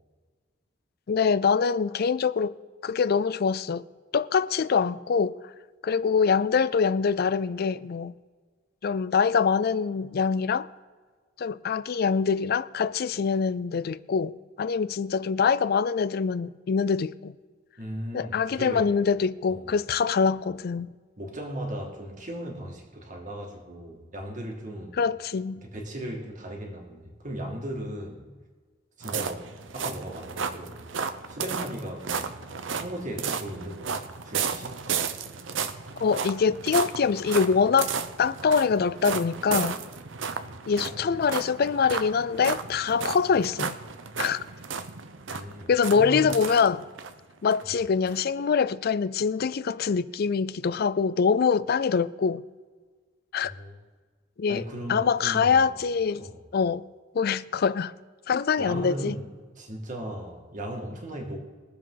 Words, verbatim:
네. 나는 개인적으로 그게 너무 좋았어. 똑같지도 않고 그리고 양들도 양들 나름인 게 뭐 좀 나이가 많은 양이랑 좀 아기 양들이랑 같이 지내는 데도 있고 아니면 진짜 좀 나이가 많은 애들만 있는 데도 있고 근데 음, 아기들만 되게, 있는 데도 있고 어, 그래서 다 달랐거든. 목장마다 좀 키우는 방식도 달라가지고 양들을 좀 그렇지. 이렇게 배치를 좀 다르겠나 보네. 그럼 양들은 진짜 아까 너가 말한 것처럼 수컷아기가 그냥 한 곳에 모여 있는 거야? 주인같이? 어 이게 띄엄띄엄 이게 워낙 땅덩어리가 넓다 보니까 이게 수천 마리 수백 마리긴 한데 다 퍼져 있어. 음, 그래서 멀리서 그러면 보면 마치 그냥 식물에 붙어 있는 진드기 같은 느낌이기도 하고 너무 땅이 넓고 어, 아니 이게 아마 그러면 가야지 어, 어 보일 거야. 상상이 안 되지. 양은 진짜 양은 엄청나게 높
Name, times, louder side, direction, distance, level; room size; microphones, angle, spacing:
voice 1, 1.1-2.5 2.8-3.8 4.1-5.4 5.8-8.1 8.8-10.7 11.4-17.3 18.1-20.9 25.0-25.6 36.0-37.9 38.2-39.8 40.7-43.7 44.2-44.4 45.7-46.8 47.4-52.4 53.3-53.5 54.4-54.6 54.9-56.3 56.5-56.9 57.1-57.9 58.3-59.1, left 5 dB, 55° left, 0.4 m, -24 dB
voice 2, 17.8-19.0 19.5-19.7 21.2-25.0 25.6-28.3 29.0-32.4 32.8-34.0 34.2-34.8 40.4-41.1 45.3-46.4 53.4-53.8 54.5-55.7 56.2-56.4 58.6-61.4, equal, 40° right, 2.2 m, -37 dB
sound 1, 29.0-47.1 47.5-47.6 48.1-48.2, right 6 dB, 75° right, 0.8 m, -34 dB
22.0 x 7.5 x 3.9 m
head